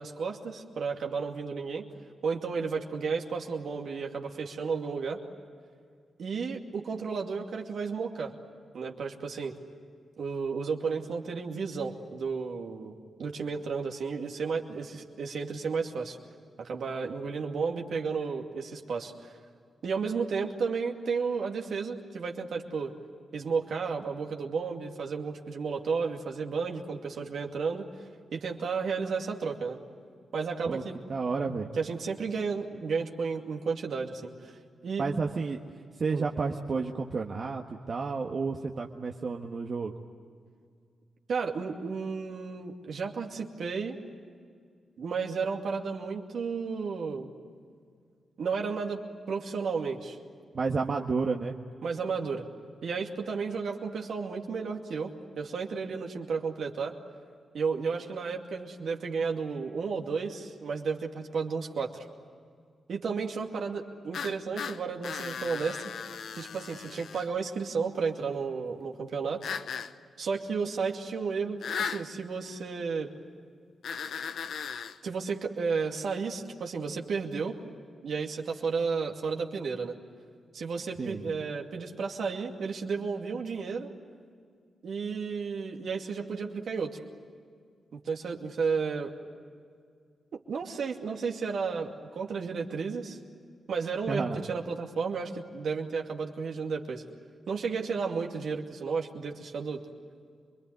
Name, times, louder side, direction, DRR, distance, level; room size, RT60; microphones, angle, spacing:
voice 1, 0.0-1.9 2.2-5.2 6.2-8.3 8.7-9.6 10.2-16.2 16.6-19.3 19.8-22.9 23.3-27.9 28.3-29.8 30.3-30.9 31.8-34.5 34.8-35.0 36.1-36.3 41.3-44.0 45.0-47.3 48.4-49.0 49.3-50.2 51.8-52.5 52.8-55.1 55.4-57.0 57.5-62.1 62.9-65.9 66.3-69.5 70.2-73.1 75.0-77.6 78.0-80.0 80.5-83.9 84.8-87.0 87.9-89.1 90.3-93.2 93.7-97.0 97.5-99.8, right 5 dB, 75° right, 2 dB, 2.5 m, -33 dB
voice 2, 31.1-31.7 35.0-35.6 36.0-39.9 50.5-51.6 81.0-81.2 94.1-94.4, right 4 dB, 55° right, 1 dB, 1.5 m, -31 dB
sound 1, 64.1-67.3 69.4-69.9 71.6-72.1 73.8-75.0, left 6 dB, 80° left, 0.9 m, -36 dB
27.5 x 22.5 x 9.7 m, 2.1 s
supercardioid pair, 45°, 0 cm